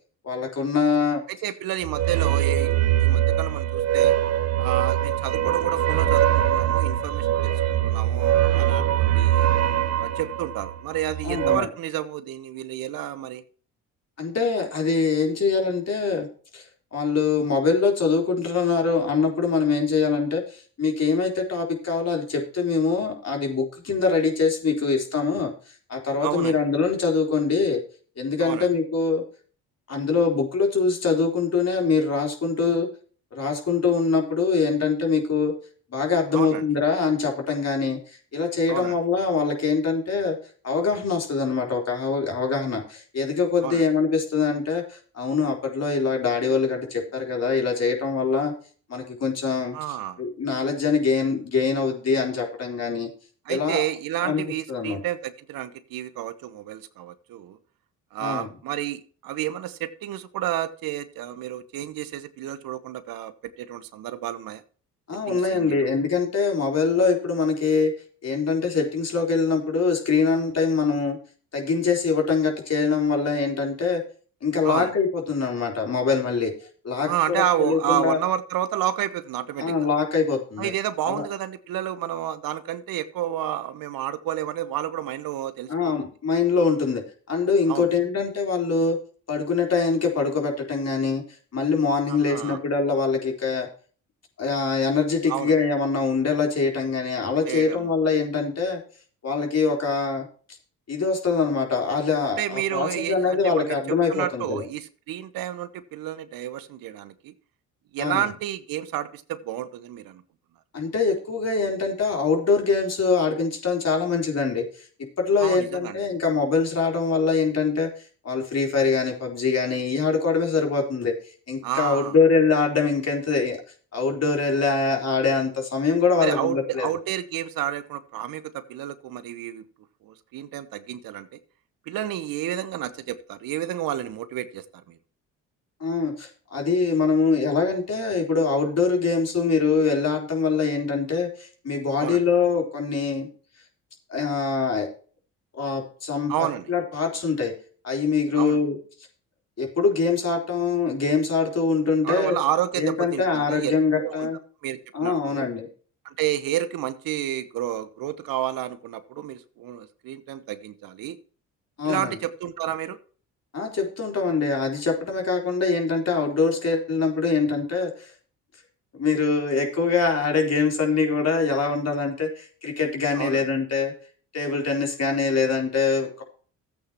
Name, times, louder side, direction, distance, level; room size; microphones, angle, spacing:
voice 1, 0.2-1.2 11.2-11.7 14.2-16.3 16.5-16.6 16.9-25.5 25.9-27.8 28.2-29.2 29.9-32.9 33.3-35.5 35.9-40.4 40.6-48.5 48.9-49.8 50.2-53.1 53.5-53.8 54.2-54.4 54.7-55.0 58.2-58.5 65.1-67.9 68.2-71.2 71.5-74.0 74.4-76.5 76.8-78.2 79.6-80.7 81.0-81.2 85.7-89.0 89.3-91.2 91.5-93.7 94.4-98.8 99.2-100.3 100.9-104.6 108.0-108.2 110.7-114.6 115.2-117.9 118.2-121.1 121.5-123.6 123.9-126.9 135.8-143.3 144.1-144.9 145.5-146.3 146.7-147.5 147.8-148.8 149.6-152.4 152.8-154.4 154.9-155.7 161.8-162.2 163.5-168.1 168.9-173.9 174.3-176.2, left 5 dB, 45° left, 4.1 m, -23 dB
voice 2, 1.3-2.7 3.0-4.2 4.6-9.5 10.0-13.4 26.2-26.6 28.4-28.7 36.3-36.6 38.7-39.0 43.6-43.8 49.7-50.2 53.4-57.6 58.1-64.6 65.3-65.8 74.6-74.9 77.0-79.7 80.6-85.9 87.7-87.9 92.1-92.6 95.3-95.5 97.5-97.9 102.4-107.3 107.9-110.2 115.4-116.0 121.6-122.1 126.2-129.7 130.0-131.4 131.9-135.0 142.0-142.2 146.3-146.7 148.3-148.6 152.0-153.7 154.0-154.3 154.6-155.5 156.0-161.2 161.8-163.0 173.1-173.4, right 12 dB, 65° right, 1.1 m, -30 dB
sound 1, 1.8-11.6, right 12 dB, 45° right, 1.0 m, -22 dB
14.5 x 8.5 x 3.0 m
hypercardioid pair, 60°, 37 cm